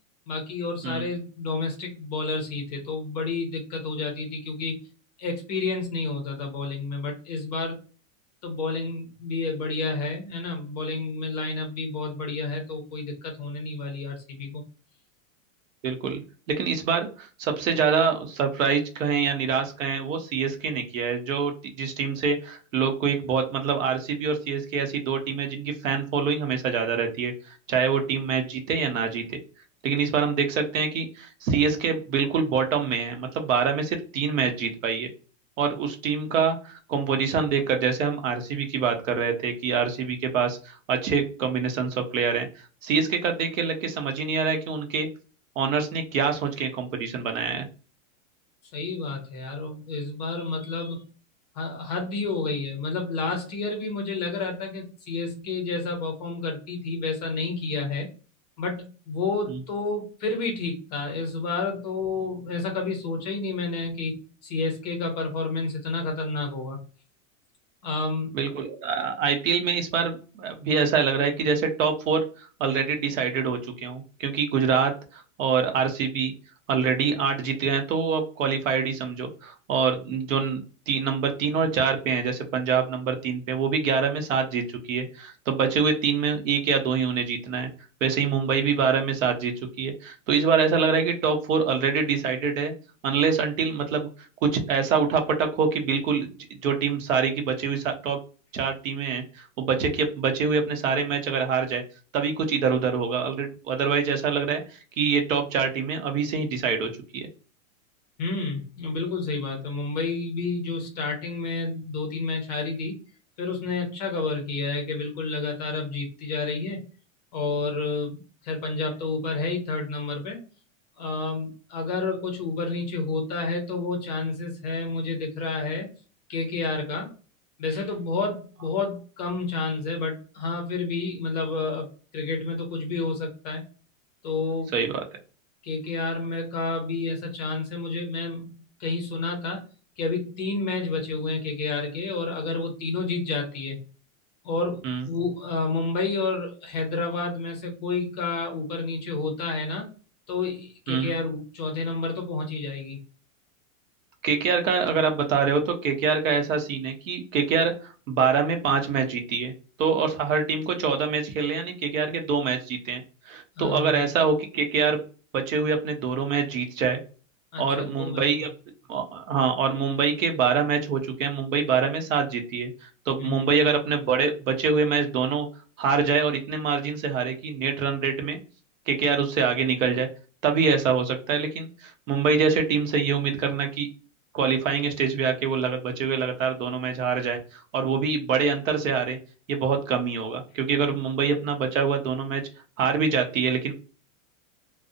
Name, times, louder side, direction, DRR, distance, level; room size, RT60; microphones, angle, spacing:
voice 1, 0.3-4.7 5.2-7.8 8.4-14.6 48.7-51.1 51.6-58.1 58.6-66.8 67.8-68.4 108.2-113.0 113.4-116.8 117.3-120.4 121.0-125.9 126.3-127.1 127.6-131.9 132.1-133.6 134.2-134.7 135.6-139.6 140.0-143.8 144.4-149.9 150.3-153.0 163.6-164.0 167.5-168.4 173.2-173.4, left 3 dB, 30° left, 2 dB, 0.5 m, -30 dB
voice 2, 15.8-16.2 16.5-21.5 21.8-29.2 29.8-35.1 35.6-42.5 42.8-45.1 45.6-47.7 59.5-59.6 68.3-76.3 76.7-80.6 80.9-87.7 88.0-92.7 93.0-94.1 94.5-96.3 96.6-98.2 98.5-101.8 102.1-107.3 134.7-134.9 144.8-145.1 150.9-151.2 154.2-159.5 159.8-165.0 165.3-167.0 167.6-168.5 168.9-175.5 175.8-178.4 178.9-180.1 180.4-183.9 184.3-189.2 189.5-192.4 192.8-193.7, right 6 dB, 70° right, 5 dB, 0.7 m, -25 dB
2.5 x 2.0 x 2.4 m, 0.36 s
supercardioid pair, 175°, 40 cm